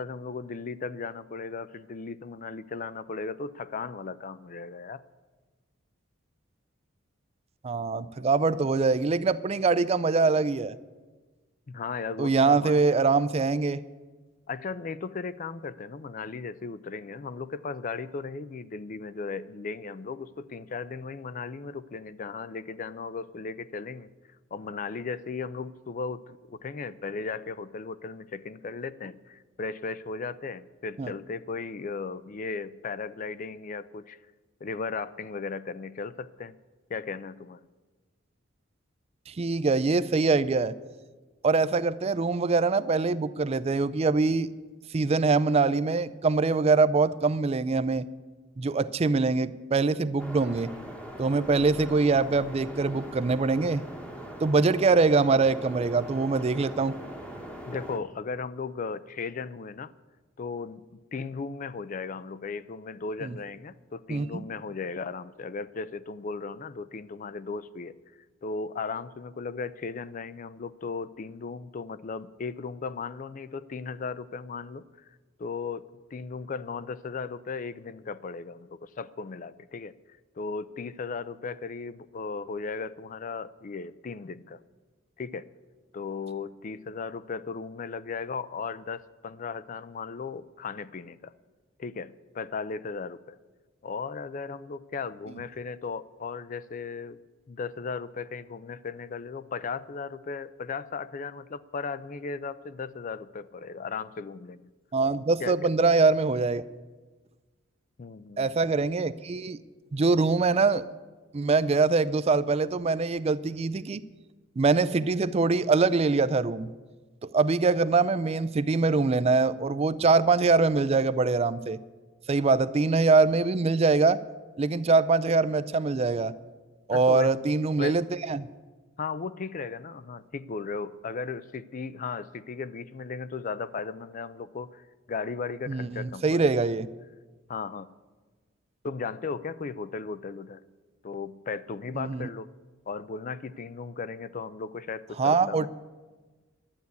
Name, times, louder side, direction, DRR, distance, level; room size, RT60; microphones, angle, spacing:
voice 1, 0.0-5.0 11.7-12.7 14.5-24.1 24.5-34.2 34.6-36.6 36.9-37.6 57.7-59.9 60.4-60.8 61.1-67.9 68.4-75.1 75.4-75.8 76.1-79.9 80.4-84.6 85.2-85.5 85.9-91.3 91.8-93.4 93.8-97.2 97.5-104.7 105.4-105.6 108.0-108.6 126.9-127.3 127.8-128.0 129.0-136.6 137.5-137.9 138.8-140.6 141.0-142.5 142.9-145.7, left 4 dB, 40° left, 16 dB, 0.4 m, -36 dB
voice 2, 7.6-10.8 12.2-13.8 31.0-31.1 39.3-40.7 41.4-44.5 44.9-48.1 48.6-50.7 51.2-53.8 54.4-57.0 63.2-63.4 64.1-64.4 104.9-106.6 108.4-109.6 109.9-110.9 111.3-114.0 114.6-116.7 117.2-121.8 122.3-124.2 124.6-126.3 126.9-128.5 135.7-136.9 142.0-142.3 145.2-145.7, right 4 dB, 30° right, 15 dB, 0.4 m, -23 dB
sound 1, 50.2-58.0, equal, 5° left, 1.2 m, -41 dB
11.5 x 8.4 x 9.4 m, 1.3 s
head